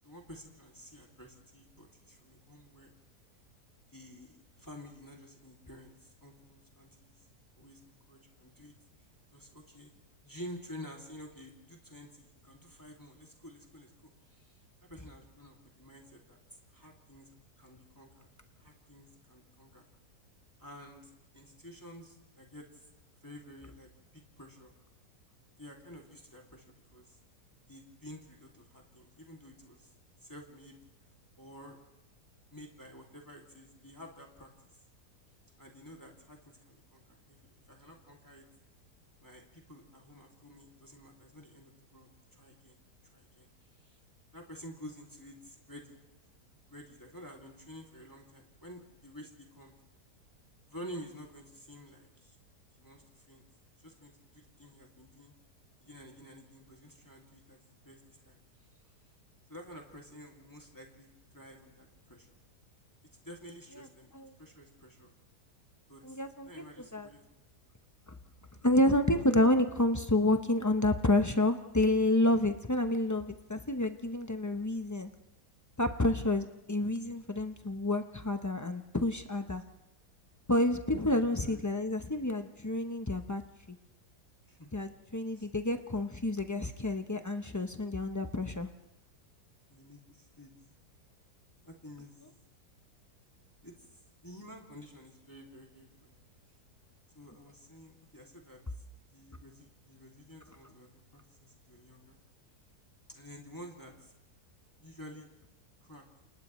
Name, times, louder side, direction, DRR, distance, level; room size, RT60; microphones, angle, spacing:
voice 1, 0.0-2.9 3.9-7.2 7.6-8.7 9.3-9.9 10.2-16.4 16.7-18.3 18.6-19.8 20.6-22.8 23.2-24.7 25.6-27.2 27.7-29.9 30.2-30.8 31.4-31.8 32.5-34.5 35.6-37.4 37.7-38.5 39.2-42.8 43.1-44.0 44.3-46.0 46.7-49.8 50.7-52.4 52.8-53.4 53.8-55.3 55.8-58.6 59.5-62.3 63.1-65.1 65.9-67.2 69.1-69.3 79.5-79.6 80.7-81.6 84.5-84.7 85.3-85.5 89.7-90.5 91.6-92.2 93.6-96.2 97.1-98.6 99.1-102.2 103.1-104.1 104.8-105.3 105.8-106.1, equal, 10° left, -1 dB, 2.3 m, -51 dB
voice 2, 66.0-66.5 66.9-67.1 68.6-75.1 75.8-79.6 80.5-83.4 83.7-83.8 84.7-88.7, left 1 dB, 30° left, 7 dB, 0.3 m, -29 dB
29.0 x 28.5 x 3.1 m, 0.90 s
omnidirectional pair, 1.8 m